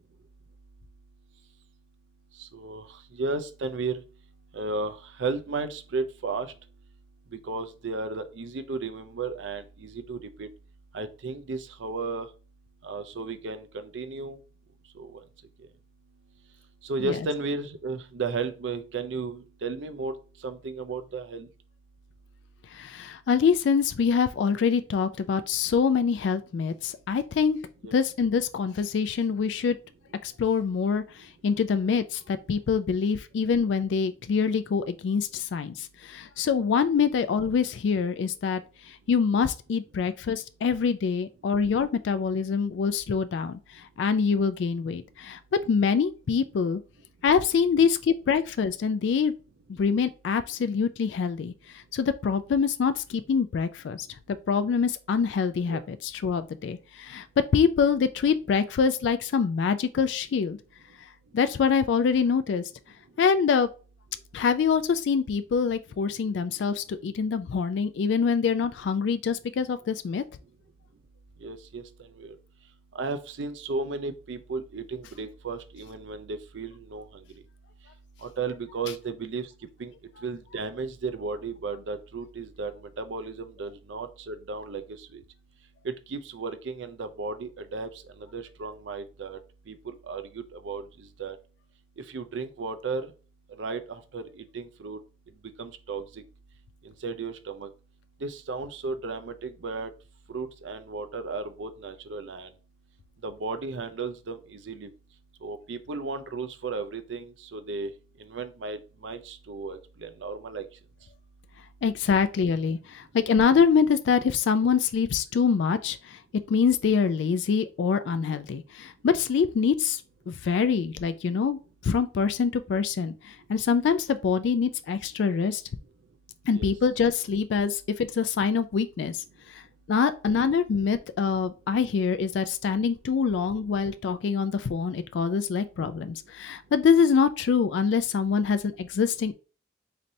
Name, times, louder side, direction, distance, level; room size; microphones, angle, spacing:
voice 1, 2.4-2.8 3.2-4.0 4.5-6.5 7.5-10.5 10.9-12.3 12.8-14.4 15.0-15.1 16.9-20.1 20.4-21.5 27.8-28.0 55.7-55.8 71.4-71.8 72.2-72.4 73.0-77.0 78.2-79.5 79.8-79.9 80.2-82.7 83.0-84.8 85.1-85.2 85.8-87.9 88.3-89.4 89.7-90.8 91.2-91.4 92.1-93.1 93.6-94.2 94.5-95.0 95.6-96.0 97.0-97.7 98.2-99.9 100.3-102.5 103.2-104.9 105.4-107.3 107.5-107.9 108.3-110.6 126.5-126.7, right 4 dB, 90° right, 0.5 m, -34 dB
voice 2, 22.7-27.6 27.9-29.8 30.2-38.6 38.9-45.4 45.7-46.8 47.2-49.3 49.8-57.3 57.5-60.6 61.3-62.6 63.2-63.7 64.3-70.2 111.8-116.2 116.5-120.0 120.3-121.6 121.8-125.6 126.5-129.2 129.9-139.3, left 6 dB, 80° left, 0.3 m, -25 dB
4.0 x 3.2 x 2.6 m
head